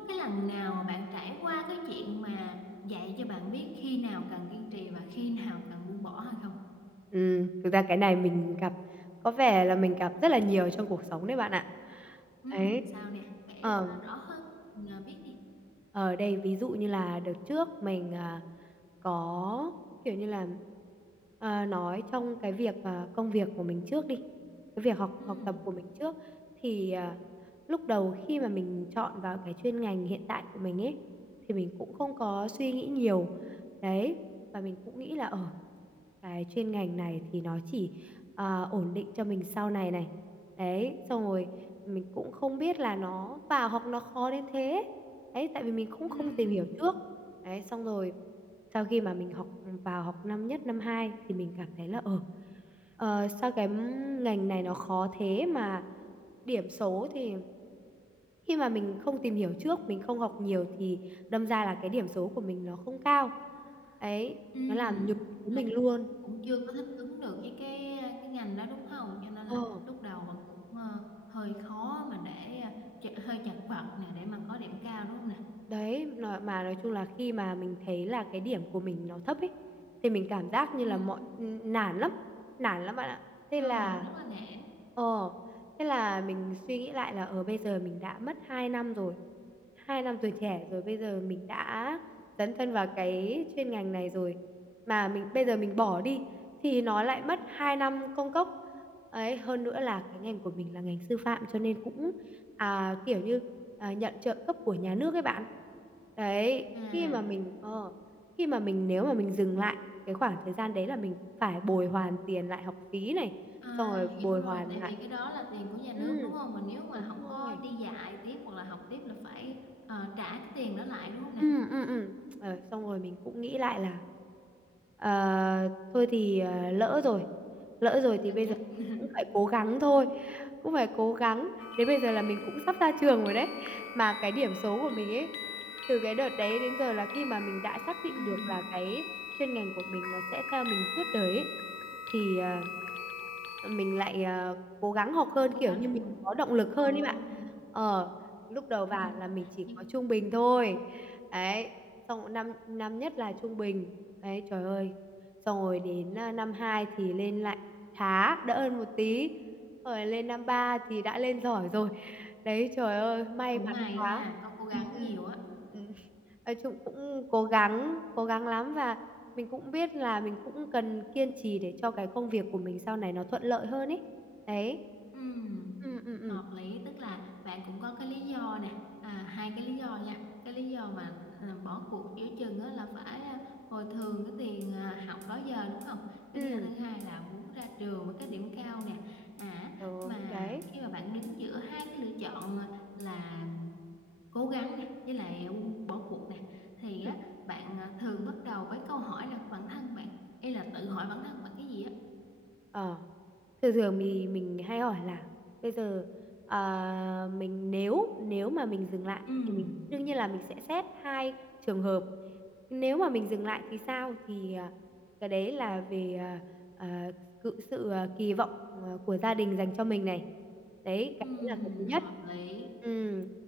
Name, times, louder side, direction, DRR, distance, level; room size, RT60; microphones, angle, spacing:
voice 1, 0.0-2.6 2.8-6.5 12.4-14.4 14.7-15.3 25.2-25.6 46.1-46.7 64.5-65.1 65.5-65.6 66.2-69.6 69.9-71.0 71.3-72.7 73.0-75.4 80.8-81.0 83.5-84.7 106.7-107.2 113.6-119.6 119.9-121.4 128.3-129.0 138.0-138.5 145.5-146.1 146.8-147.5 148.9-149.1 149.6-149.8 163.5-165.4 175.1-175.7 176.3-178.7 179.0-180.2 180.4-183.4 183.7-193.7 194.3-200.1 200.4-201.9 209.3-209.7 221.2-222.7, left 1 dB, 90° left, 5 dB, 1.3 m, -39 dB
voice 2, 7.1-8.7 9.2-11.6 11.9-12.2 12.5-12.8 13.6-14.0 15.9-18.4 19.0-19.7 20.0-20.6 21.4-24.2 24.8-26.1 26.6-27.2 27.7-30.9 31.5-31.7 32.0-33.3 33.8-34.1 34.5-35.5 36.2-37.9 38.4-40.1 40.6-41.5 41.9-44.9 45.3-47.0 47.4-48.1 48.7-52.2 53.0-55.8 56.5-57.5 58.5-61.0 61.3-63.3 64.0-64.3 64.7-65.1 65.4-66.1 69.5-69.8 75.7-79.5 80.0-82.1 82.6-83.2 83.5-84.0 85.0-85.3 85.8-89.2 89.9-92.0 92.4-94.4 94.9-96.2 96.6-98.5 99.1-102.1 102.6-103.4 103.8-104.4 104.7-105.5 106.2-106.6 106.9-107.9 108.4-109.8 110.1-113.3 113.8-114.9 116.0-116.3 116.9-117.6 121.4-122.1 122.4-124.0 125.0-127.2 127.8-128.5 129.0-131.5 131.8-135.3 135.9-139.0 139.4-141.5 142.1-142.7 143.6-144.6 144.8-147.1 147.7-148.1 148.5-151.7 152.1-153.9 154.2-154.9 155.5-157.6 157.9-159.3 159.8-164.2 164.7-165.2 165.7-166.0 166.5-169.0 169.4-174.0 174.5-174.8 175.8-176.4 186.3-186.7 189.8-190.6 197.0-197.1 202.7-203.0 203.6-205.3 205.6-206.0 206.5-209.2 209.5-209.6 209.9-210.4 210.7-211.3 211.7-212.0 212.7-214.7 215.2-216.4 216.8-217.1 217.4-220.2 220.8-221.1 221.4-222.0 222.8-223.3, right 1 dB, 5° right, 10 dB, 0.4 m, -32 dB
sound 1, 131.6-144.1, left 7 dB, 70° left, 0.6 m, -40 dB
sound 2, 184.0-184.2 184.6-184.8 185.2-185.4 185.8-186.0 186.4-186.6 187.0-187.2 187.6-187.8 188.2-188.4 188.8-189.0 189.4-189.6 190.0-190.2 190.6-190.8 191.2-191.4 191.8-192.0 192.4-192.6 193.0-193.2, right 9 dB, 35° right, 1.2 m, -56 dB
17.5 x 8.9 x 6.6 m, 2.4 s
head